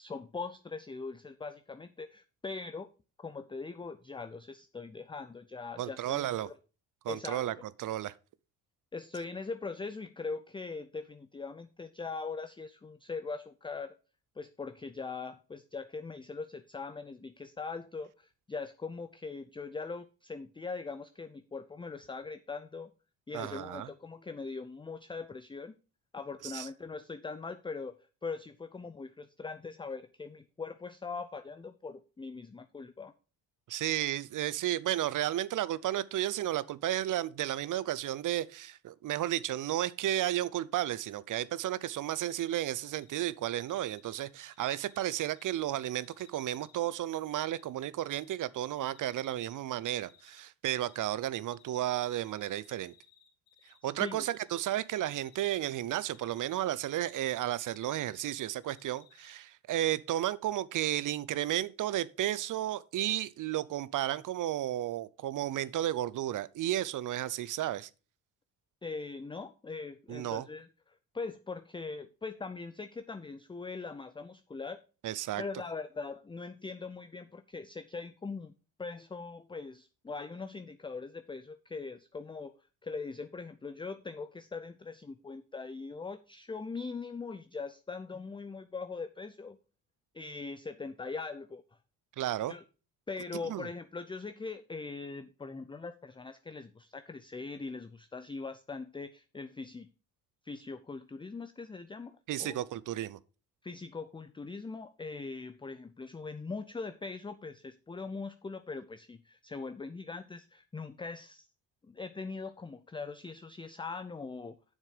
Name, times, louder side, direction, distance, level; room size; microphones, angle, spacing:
voice 1, 0.0-2.9 3.2-6.5 7.1-7.6 8.9-14.0 14.4-22.9 23.3-25.8 26.1-33.1 54.0-54.3 68.8-70.7 71.1-74.8 75.4-78.5 78.8-89.6 90.1-91.6 92.5-92.6 93.1-99.9 100.4-102.6 103.6-111.5 111.8-114.6, left 4 dB, 15° left, 0.5 m, -41 dB
voice 2, 5.8-6.5 7.0-8.1 23.3-23.9 26.4-26.7 33.7-52.9 53.8-67.9 70.1-70.5 75.0-75.4 92.2-92.5 93.4-93.7 102.3-103.2, right 13 dB, 55° right, 0.6 m, -33 dB
Cricket, 42.1-42.5 42.8-43.1 43.5-45.7 46.0-47.7 48.0-48.3 48.7-49.5 49.8-51.2 51.5-53.8 54.0-54.4 54.8-57.3 57.5-59.4, left 8 dB, 75° left, 3.3 m, -62 dB
7.4 x 6.4 x 4.9 m
supercardioid pair, 75°, 38 cm